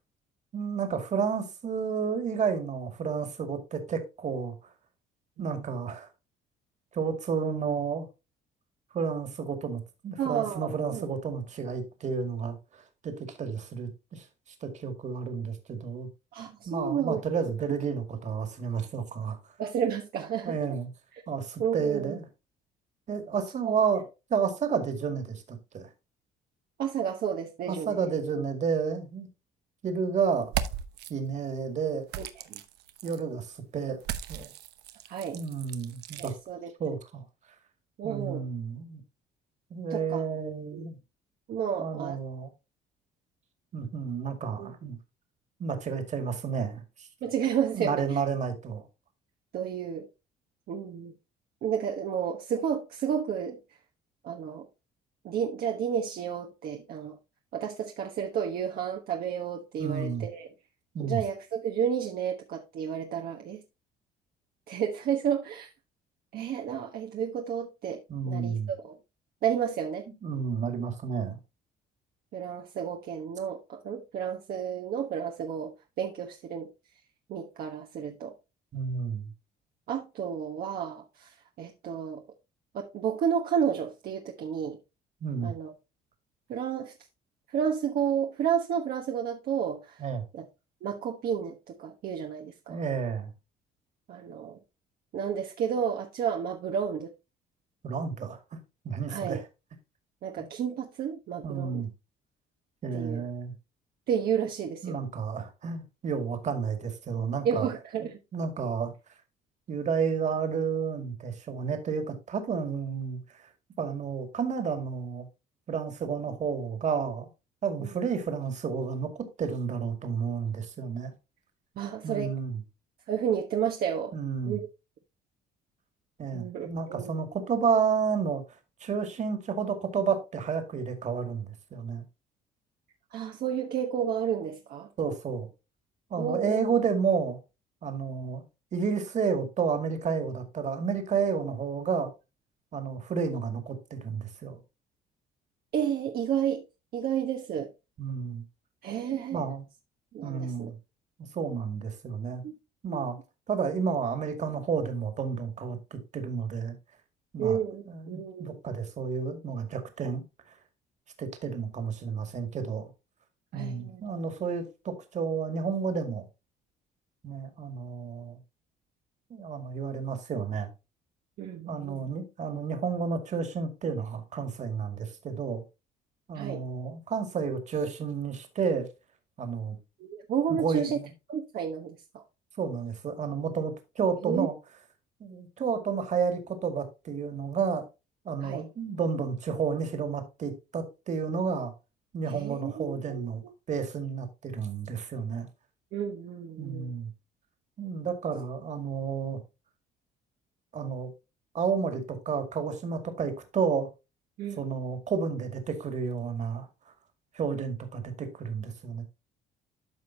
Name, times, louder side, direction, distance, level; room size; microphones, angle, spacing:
voice 1, 0.5-4.5 5.4-6.1 6.9-8.1 8.9-12.6 13.0-14.2 14.6-16.1 16.7-19.4 20.4-20.9 21.3-22.3 23.1-24.0 24.3-25.9 27.7-29.3 29.8-30.5 31.1-32.1 33.0-34.0 34.3-34.5 35.3-36.3 36.8-37.2 38.0-39.0 39.7-41.0 41.8-42.5 43.7-45.0 45.6-47.1 47.7-48.8 59.8-60.3 60.9-61.2 68.1-68.7 70.2-71.4 78.7-79.3 85.2-85.5 90.0-90.2 92.7-93.3 97.8-98.6 98.8-99.4 101.4-101.9 102.8-103.5 104.8-107.7 108.3-108.9 109.7-113.2 113.8-115.3 115.7-117.3 117.6-121.1 122.0-122.6 124.1-124.6 126.2-128.4 128.8-132.0 135.0-135.5 136.1-137.4 137.8-138.4 138.7-142.1 142.7-144.6 148.0-148.4 149.3-149.6 150.2-150.8 151.3-152.4 152.8-153.2 153.5-156.8 157.3-157.6 157.9-160.2 161.2-162.9 163.5-166.2 167.2-168.4 169.3-170.7 171.7-175.6 176.3-178.9 179.4-179.8 180.5-181.1 182.6-184.5 185.2-187.8 188.2-191.7 192.1-193.4 193.7-195.5 196.6-197.1 197.8-199.4 200.7-201.1 201.5-203.9 204.6-206.7 207.3-209.1, right 6 dB, 45° right, 2.1 m, -31 dB
voice 2, 10.2-11.0 16.3-17.2 19.6-20.6 21.6-22.2 23.7-23.8 26.8-28.0 32.2-32.6 35.1-35.4 36.2-36.9 38.0-38.5 39.9-40.3 40.7-40.8 41.5-42.2 44.6-44.7 47.2-48.2 49.5-50.1 50.7-51.1 51.6-53.6 54.2-54.7 55.2-57.2 57.5-60.5 61.0-63.6 64.7-65.7 66.3-69.0 69.4-70.1 72.3-76.7 77.3-78.3 79.9-82.2 82.7-84.8 85.4-85.7 86.5-86.9 87.5-90.0 90.3-90.4 90.8-92.8 94.1-94.6 95.1-97.1 99.1-99.4 100.2-101.8 102.9-103.2 104.1-105.0 107.4-108.2 117.8-117.9 121.8-122.3 123.1-124.1 124.5-124.7 126.3-127.2 133.1-134.9 136.2-136.6 145.7-146.6 146.9-147.7 148.8-149.4 150.1-150.7 152.4-152.5 152.9-153.1 157.4-158.6 163.5-164.0 171.4-172.0 176.3-176.6 180.0-181.0 181.3-182.2 184.2-184.5 188.4-188.7 192.3-193.3 195.9-196.9 204.4-204.7, right 8 dB, 65° right, 1.2 m, -31 dB
sound 1, 30.4-31.1 32.1-33.2 34.0-36.3, right 10 dB, 80° right, 0.9 m, -37 dB
13.0 x 5.1 x 2.8 m
cardioid pair, 110°, 17 cm